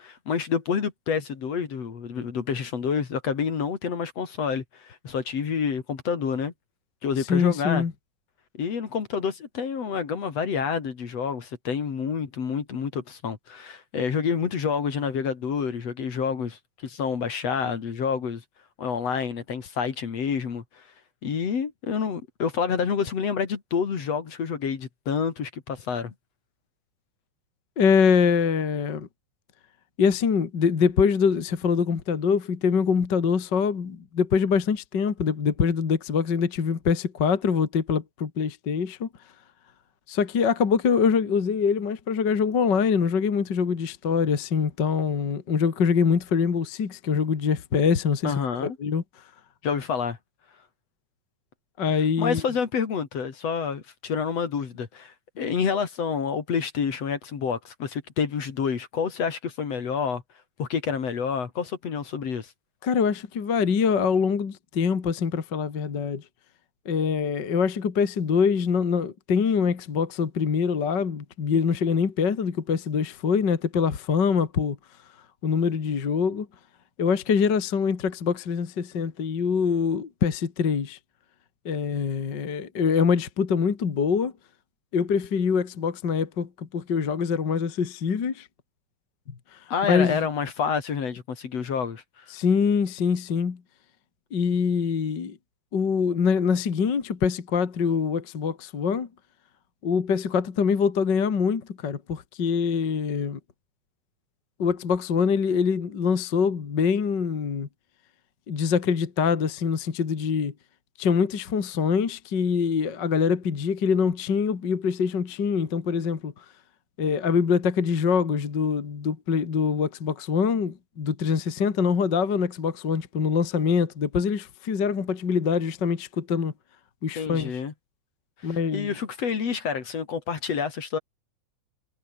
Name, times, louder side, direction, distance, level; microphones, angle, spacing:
voice 1, 0.0-6.5 7.0-7.8 8.5-18.4 18.8-20.8 21.2-26.1 48.2-48.8 49.6-50.2 52.2-60.2 60.6-62.5 89.7-92.2 127.1-127.7 128.4-131.0, left 6 dB, 55° left, 3.5 m, -28 dB
voice 2, 7.3-7.9 27.8-29.1 30.0-39.1 40.1-48.3 48.6-49.0 51.8-52.4 62.8-66.2 66.9-74.8 75.4-76.5 77.0-81.0 81.7-84.3 84.9-88.5 89.8-90.3 92.3-93.6 94.3-95.4 95.7-99.1 99.8-103.4 104.6-107.7 108.5-110.5 111.0-116.3 117.0-126.5 127.0-127.5 128.4-128.9, left 6 dB, 40° left, 2.4 m, -24 dB
omnidirectional pair, 3.5 m